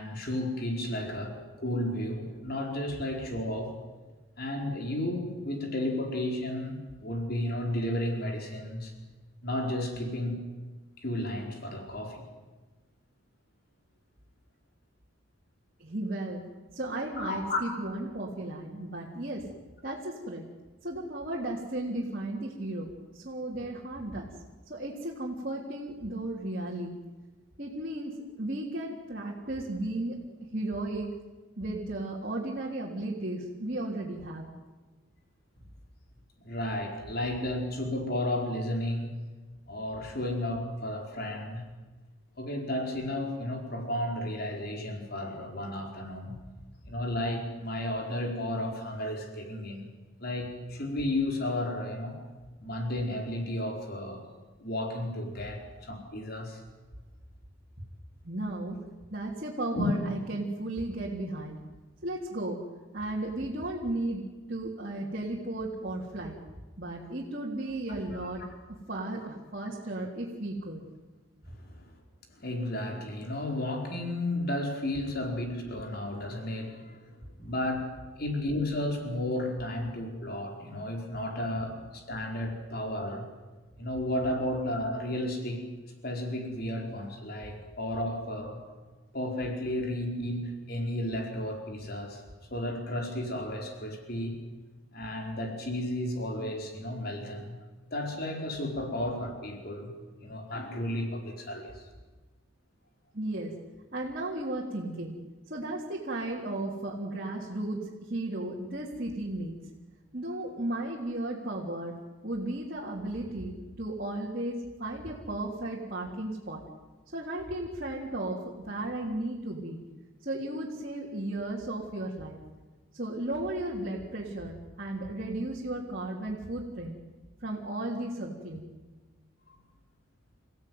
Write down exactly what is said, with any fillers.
and show kids like a cool view, not just like show off. And you with the teleportation would be, you know, delivering medicines, not just skipping queue lines for the coffee. Well, so I might skip one coffee line, but yes, that's the spirit. So the power doesn't define the hero, so their heart does. So it's a comforting though really. It means we can practice being heroic with uh, ordinary abilities we already have. Right, like the superpower of listening or showing up for a friend. Okay, that's enough, you know, profound realization for one afternoon. You know, like my other power of hunger is kicking in. Like, should we use our, you know, mundane ability of uh, walking to get some pizzas? Now, that's a power I can fully get behind. So let's go. And we don't need to uh, teleport or fly, but it would be a lot far faster if we could. Exactly. You know, walking does feels a bit slow now, doesn't it? But it gives us more time to plot. You know, if not a standard power. You know, what about uh, realistic, specific weird ones like power of uh, perfectly reheat any leftover pizzas so that crust is always crispy and the cheese is always, you know, melting. That's like a superpower for people, you know, are truly public service. Yes, and now you are thinking. So that's the kind of uh, grassroots hero this city needs. Though my weird power would be the ability to always find a perfect parking spot. So right in front of where I need to be. So you would save years of your life. So lower your blood pressure and reduce your carbon footprint from all the circling.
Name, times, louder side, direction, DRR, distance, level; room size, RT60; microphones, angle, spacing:
voice 1, 0.0-3.7 4.4-8.9 9.4-10.4 11.0-12.2 17.2-17.6 36.4-39.2 39.7-41.6 42.4-46.4 46.8-49.9 50.2-52.2 52.6-54.3 54.6-56.6 59.7-59.9 68.1-68.3 71.5-71.9 72.3-83.3 83.8-85.6 86.0-88.6 89.1-92.2 92.5-94.4 94.9-97.6 97.9-99.9 100.2-101.8 129.5-129.6, left 1 dB, 45° left, 2 dB, 4.8 m, -33 dB
voice 2, 15.8-16.4 16.7-19.4 19.8-20.4 20.8-24.3 24.7-26.9 27.6-28.1 28.4-30.2 30.5-31.1 31.6-34.5 58.2-58.8 59.1-61.6 62.0-62.6 62.9-64.2 64.5-66.4 66.8-68.4 68.9-70.8 103.1-103.5 103.9-105.2 105.5-107.8 108.1-109.6 110.1-111.9 112.2-116.6 117.1-118.4 118.7-119.8 120.2-122.4 122.9-127.0 127.4-128.7, right 1 dB, 45° right, -4 dB, 3.5 m, -34 dB
29.0 x 16.5 x 9.6 m, 1.3 s
head